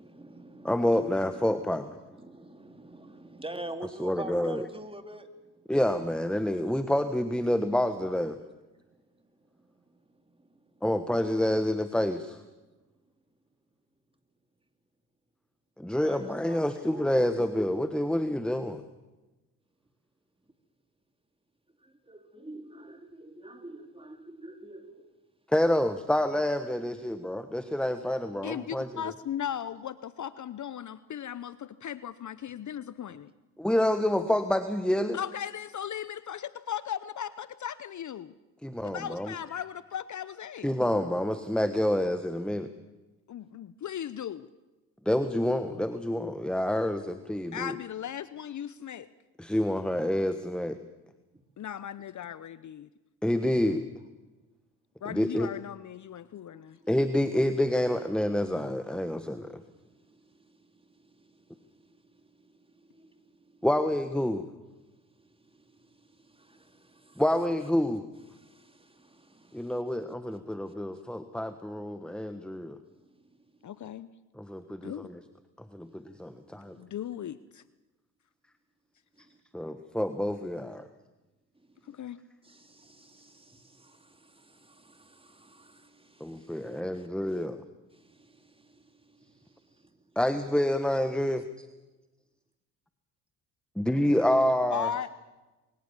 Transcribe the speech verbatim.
I'm up now. Fuck Poppy. Damn, I what swear to God. Yeah, man. That nigga, we supposed to be beating up the boss today. I'm gonna punch his ass in the face. Drill, bring your stupid ass up here. What the, what are you doing? Kato, stop laughing at this shit, bro. That shit ain't funny, bro. If I'm you must you. know what the fuck I'm doing, I'm filling out motherfucking paperwork for my kid's dentist appointment. We don't give a fuck about you yelling. Okay, then, so leave me the fuck. Shut the fuck up. I'm not fucking talking to you. Keep on, I was bro. Found right where the fuck I was at. Keep on, bro. I'm gonna smack your ass in a minute. Please do. That what you want. That what you want. Yeah, I heard her say please. I'll be the last one you smack. She want her ass smacked. Nah, my nigga already did. He did. Right, did, you already know me and you ain't cool right now. He did, he did ain't like, man, that's all right. I ain't gonna say that. Why we ain't cool? Why we ain't cool? You know what? I'm finna put up here fuck Piper Room and Drill. Okay. I'm finna put this Do on the, I'm finna put this on the title. Do it. So fuck both of y'all. Okay. I'm gonna put Andrea. How you spell your name, Andrea? D R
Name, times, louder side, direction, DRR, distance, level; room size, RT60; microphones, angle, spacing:
voice 1, 0.0-5.7 9.6-10.0 10.4-10.8 16.0-17.6 21.8-25.1 51.3-51.4 56.5-56.9 59.0-63.7 64.9-67.2 68.3-70.0 70.9-71.0 73.2-73.3 75.8-76.2 76.5-76.7 81.5-82.0 82.4-87.5 87.9-90.0, right 2 dB, 15° right, 7 dB, 2.8 m, -48 dB
voice 2, 0.6-1.9 4.0-4.7 5.7-8.4 10.8-12.4 15.8-18.8 25.5-28.9 33.6-35.2 38.6-39.3 40.6-42.7 45.0-47.8 49.4-50.8 53.2-53.8 55.0-55.5 56.9-59.5 63.6-64.4 67.2-68.0 69.5-72.8 74.4-75.2 75.7-76.8 79.5-80.8 86.2-87.6 90.1-91.4 93.8-94.9, left 1 dB, ahead, 10 dB, 1.4 m, -28 dB
voice 3, 28.4-33.3 35.1-38.3 38.8-40.7 43.3-44.5 47.5-49.1 51.6-52.9 55.0-56.8 73.6-74.1 74.8-75.1 76.8-77.6 81.9-82.2 94.7-95.1, left 9 dB, 45° left, 16 dB, 0.8 m, -37 dB
22.0 x 18.5 x 7.4 m, 1.1 s
hypercardioid pair, 50°, 40 cm